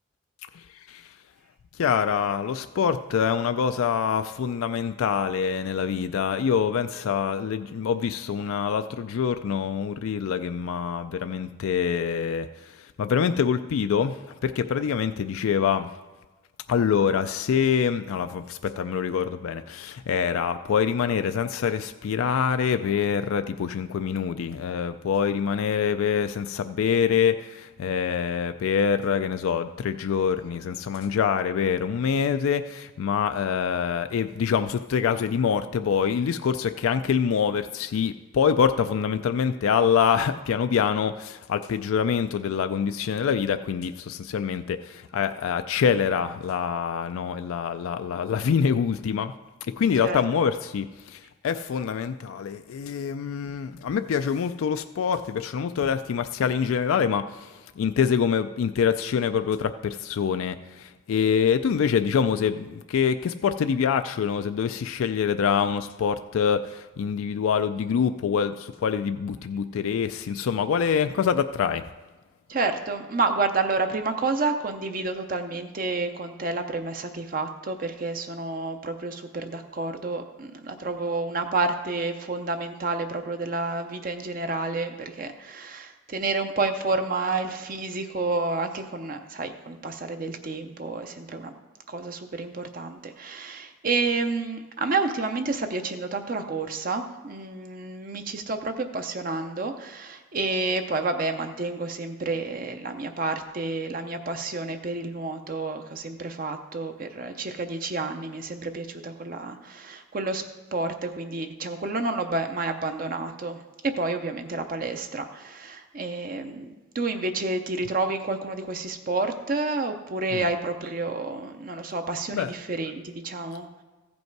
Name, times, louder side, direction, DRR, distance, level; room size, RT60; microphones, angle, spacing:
voice 1, 0.5-1.2 1.7-15.9 16.7-49.3 49.8-71.8 120.3-120.5 122.3-122.5, left 7 dB, 85° left, 9 dB, 0.3 m, -25 dB
voice 2, 72.5-91.5 91.9-110.4 110.7-113.6 113.8-123.7, right 3 dB, 40° right, 6 dB, 0.6 m, -29 dB
15.0 x 5.3 x 4.6 m, 1.2 s
head